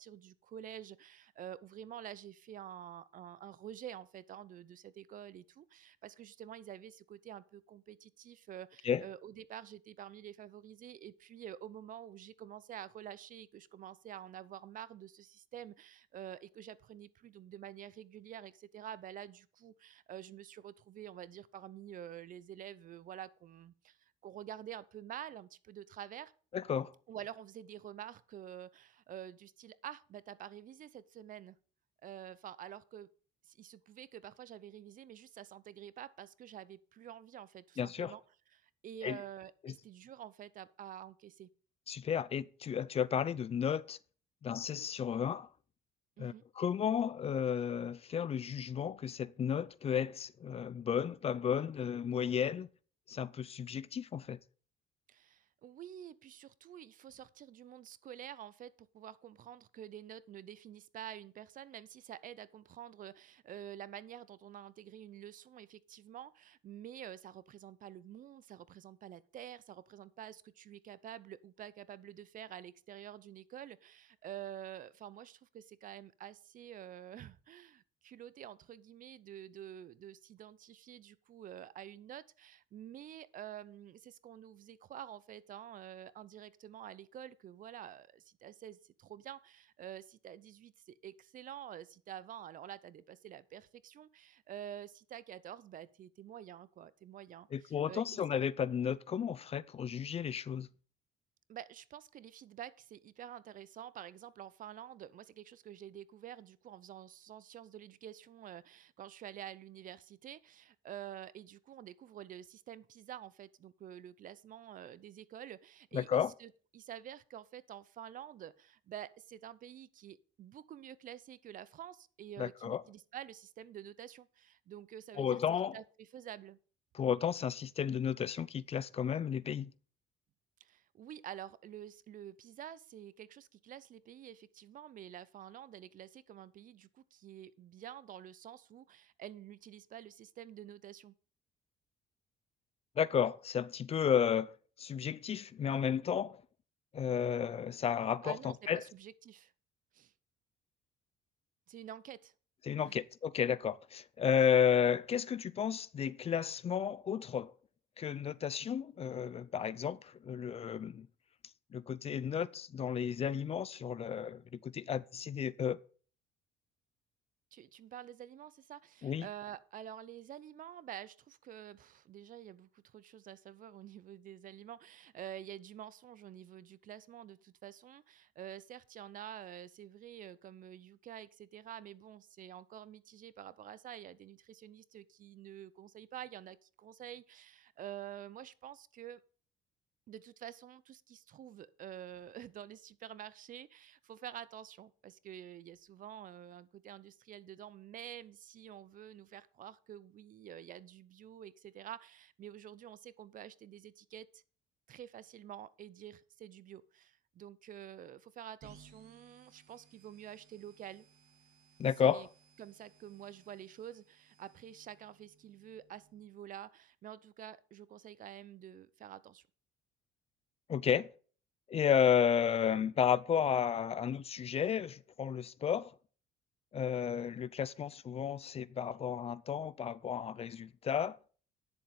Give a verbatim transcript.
partir du collège, heu, où vraiment là j'ai fait un un un rejet en fait, hein, de de cette école et tout. Parce que justement ils avaient ce côté un peu compétitif, heu OK. heu, au départ j'étais parmi les favorisés et puis, heu, au moment où j'ai commencé à relâcher et que je commençais à en avoir marre de ce système, heu et que j'apprenais plus donc de manière régulière et cetera, bah, là du coup, heu, je me suis retrouvée on va dire parmi, heu, les élèves, heu, voilà qu'on qu'on regardait un peu mal, un petit peu de travers. D'accord. Ou alors on faisait des remarques, heu heu, du style: «Ah bah, tu as pas révisé cette semaine». Heu, enfin alors que s il se pouvait que parfois j'avais révisé, mais juste ça s'intégrait pas parce que j'avais plus envie en fait tout Bien sûr simplement et et heu et et c'était dur en fait à à encaisser. Super et tu as tu as parlé de notes, d'un seize sur vingt. Heu, Mmh mh. comment, heu, faire le jugement que cette note peut être, heu, bonne, pas bonne, heu, moyenne? C'est un peu subjectif en fait. Oui et puis surtout, il faut sortir du monde scolaire en fait pour pouvoir comprendre que des notes ne définissent pas une personne, même si ça aide à comprendre, heu heu, la manière dont on a intégré une leçon effectivement. Mais, heu, ça représente pas le monde, ça représente pas la terre, ça représente pas ce que tu es capable ou pas capable de faire à l'extérieur d'une école. Heu, enfin moi je trouve que c'est quand même assez, heu, «culotté» entre guillemets de de de s'identifier du coup, heu, à une note. Mais, hem, c'est ce qu'on nous faisait croire en fait, hein, heu, indirectement à l'école que voilà, heu, si tu as seize c'est trop bien, heu, si tu as dix-huit c'est excellent, heu, si tu as vingt alors là tu as dépassé la perfection, heu, si tu as quatorze bah, tu es tu es moyen quoi, tu es moyen, Et pour heu autant, et si on c n'avait pas de notes, comment on ferait pour juger les choses? Bah, je pense que les feedbacks, c'est hyper intéressant. Par exemple, en Finlande, moi, c'est quelque chose que j'ai découvert, du coup, en faisant en sciences de l'éducation, heu, quand je suis allée à l'université, heu et du coup, on découvre le système PISA, en fait, donc heu, le classement, heu, des écoles et il se D'accord. il s'avère qu'en fait, en Finlande, bah, c'est un pays qui est beaucoup mieux classé que la France et heu, qui D'accord. n'utilise pas le système de notation. Donc heu, ça veut Pour dire que c'est tout à autant fait faisable. pour autant, c'est un système de notation qui classe quand même les pays? Oui, alors le s le PISA, c'est quelque chose qui classe les pays effectivement, mais la Finlande, elle est classée comme un pays du coup qui est bien dans le sens où elle n'utilise pas le système de notation. D'accord, c'est un petit peu, heu, subjectif, mais en même temps, heu, ça Ah rapporte non, en c'est pas fait subjectif. C'est une enquête. C'est une enquête. OK, d'accord. Heu, qu'est-ce que tu penses des classements autres que notation? Heu, par exemple, le, mmh, le côté notes dans les aliments sur le le côté A, B, C, D, E. Tu tu me parles des aliments, c'est ça? Oui. Heu, alors les aliments, bah, je trouve que déjà, il y a beaucoup trop de choses à savoir au niveau des aliments. Heu, il y a du mensonge au niveau du classement de toute façon. Heu, certes, il y en a, heu, c'est vrai, heu, comme, heu, Yuka et cetera, mais bon, c'est encore mitigé par rapport à ça. Il y a des nutritionnistes qui ne conseillent pas, il y en a qui conseillent. Heu, moi, je pense que de toute façon, tout ce qui se trouve, heu, dans les supermarchés, faut faire attention parce qu'il y a souvent, heu, un côté industriel dedans, même si on veut nous faire croire que oui, heu, il y a du bio et cetera. Mais aujourd'hui, on sait qu'on peut acheter des étiquettes très facilement et dire: «C'est du bio». Donc heu, faut faire attention. Je pense qu'il vaut mieux acheter local. C'est D'accord. comme ça que moi je vois les choses. Après, chacun fait ce qu'il veut à ce niveau-là, mais en tout cas, je conseille quand même de faire attention. OK et hem, par rapport à un autre sujet, je prends le sport. Heu, le classement souvent, c'est par rapport à un temps, par rapport à un résultat.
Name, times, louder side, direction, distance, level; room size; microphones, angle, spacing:
voice 1, 0.0-26.3 27.1-31.6 32.0-33.1 33.4-38.2 38.5-41.5 46.2-46.4 55.1-98.2 101.5-126.6 130.6-141.1 148.2-149.5 149.9-150.1 151.7-152.3 152.8-153.0 167.5-189.2 190.1-204.4 204.9-211.1 212.0-212.3 212.6-219.4, right 11 dB, 55° right, 0.7 m, -49 dB
voice 2, 26.5-26.9 37.8-38.1 39.0-39.2 39.6-39.7 41.9-44.0 44.4-45.5 46.2-52.7 53.1-54.4 97.5-100.7 115.9-116.3 122.4-122.8 125.2-125.8 126.9-129.7 143.0-144.5 144.8-146.4 146.9-148.8 152.7-157.5 158.0-161.1 161.7-165.8 169.0-169.3 211.8-212.3 220.7-221.1 221.7-225.9 226.7-231.2, left 8 dB, 35° left, 0.5 m, -33 dB
sound 1, 208.6-216.2, right 5 dB, 70° right, 3.3 m, -64 dB
10.5 x 7.1 x 5.4 m
cardioid pair, 110°, 17 cm